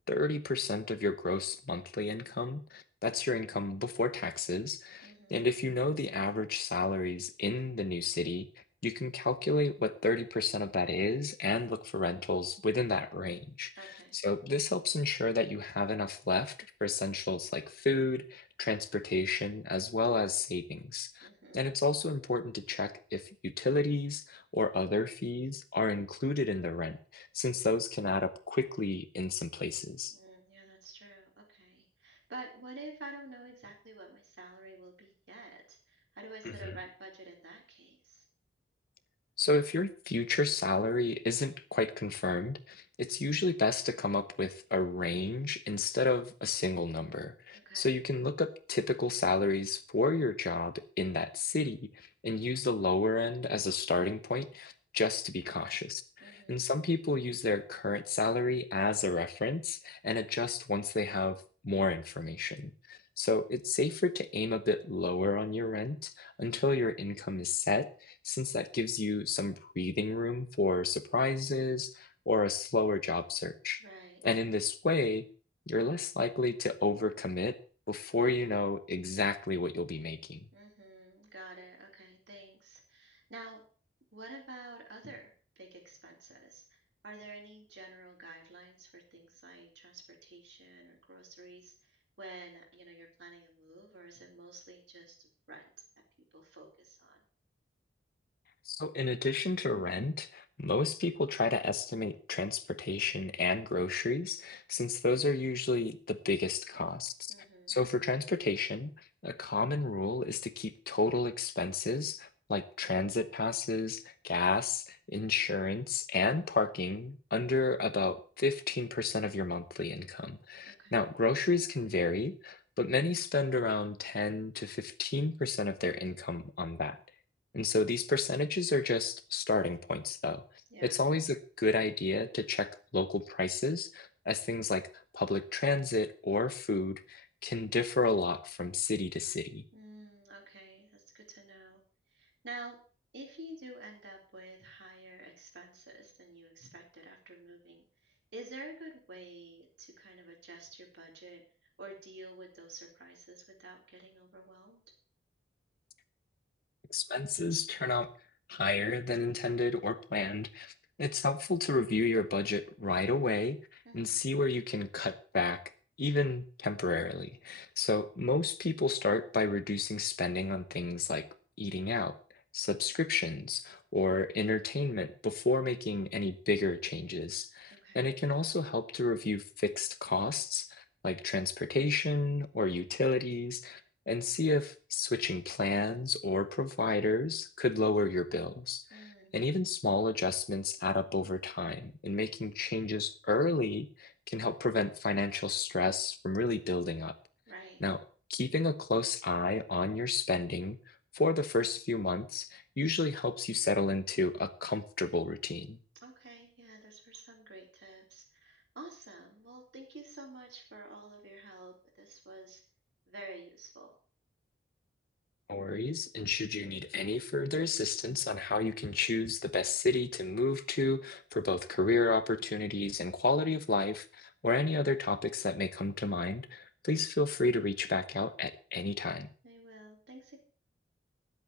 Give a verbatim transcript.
thirty percent of your gross monthly income. That's your income before taxes. And if you know the average salaries in the new city, you can calculate what thirty percent of that is and look for rentals within that range. Okay. So this helps ensure that you have enough left for essentials like food, transportation, as well as savings. And Hmm. it's also important to check if utilities or other fees are included in the rent, since those can add up quickly in some places. Mm, yeah, that's true. Okay. But what if I don't know exactly what my salary will be yet? How do I set a Mhm. rent budget in that case? So, if your future salary isn't quite confirmed, it's usually best to come up with a range instead of a single number. So, you Okay. can look up typical salaries for your job in that city and use the lower end as a starting point just to be cautious. And Mm-hmm. some people use their current salary as a reference and adjust once they have more information. So, it's safer to aim a bit lower on your rent until your income is set since that gives you some breathing room for surprises or a slower job search. Right. And in this way, you're less likely to overcommit before you know exactly what you'll be making. Mm-hmm. Got it. Okay, thanks. Now, what about other big expenses? Are there any general guidelines for things like transportation or groceries when, you know, you're planning a move, or is it mostly just rent that people focus on? So, in addition to rent, most people try to estimate transportation and groceries since those are usually the biggest costs. Mm-hmm. So, for transportation, a common rule is to keep total expenses like transit passes, gas, insurance, and parking under about fifteen percent of your monthly income. Now, Okay. groceries can vary, but many spend around ten to fifteen percent of their income on that. And so these percentages are just starting points, though. Yeah. It's always a good idea to check local prices, as things like public transit or food can differ a lot from city to city. Mm, okay, that's good to know. Now, if you do end up with higher expenses than you expected after moving, is there a good way to kind of adjust your budget or deal with those surprises without getting overwhelmed? Expenses turn out higher than intended or planned, it's helpful to review your budget right away and Hmm. see where you can cut back, even temporarily. So, most people start by reducing spending on things like eating out, subscriptions, or entertainment before making any bigger changes. And Okay. it can also help to review fixed costs like transportation or utilities and see if switching plans or providers could lower your bills. Hmm. And even small adjustments add up over time, and making changes early can help prevent financial stress from really building up. Right. Now, keeping a close eye on your spending for the first few months usually helps you settle into a comfortable routine. Okay. Yeah, those were some great tips. Awesome. Well, thank you so much for all of your help. This was very useful. No worries, and should you need any further assistance on how you can choose the best city to move to for both career opportunities and quality of life, or any other topics that may come to mind, please feel free to reach back out at any time. I will. Thanks again.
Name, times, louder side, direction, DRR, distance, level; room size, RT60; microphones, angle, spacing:
voice 1, 0.1-8.5 8.8-13.7 14.1-16.6 16.8-21.3 21.5-30.1 36.4-36.7 39.4-61.4 61.6-73.8 74.2-75.2 75.7-77.6 77.9-80.4 98.7-107.3 107.7-108.9 109.2-127.0 127.5-130.4 130.8-134.8 135.1-139.6 156.9-158.1 158.5-160.7 161.0-163.6 163.9-165.6 166.0-171.2 171.6-172.1 172.5-183.8 184.1-189.0 189.3-197.1 197.8-198.0 198.3-200.8 201.1-205.8 215.5-229.3, left 3 dB, 55° left, 12 dB, 1.0 m, -31 dB
voice 2, 5.0-5.4 13.8-14.2 21.2-21.8 30.1-38.2 47.5-48.0 56.2-56.7 73.8-74.2 80.5-83.6 84.1-86.8 87.0-95.7 96.3-97.2 107.3-107.8 120.7-121.0 130.7-131.0 139.7-141.8 142.1-142.8 143.1-151.4 151.8-154.8 163.8-164.2 172.7-172.8 177.7-178.0 188.9-189.4 197.5-197.8 206.0-212.6 213.1-213.9 229.4-230.4, right 2 dB, 90° right, 1 dB, 4.1 m, -50 dB
10.5 x 8.0 x 7.0 m, 0.39 s
head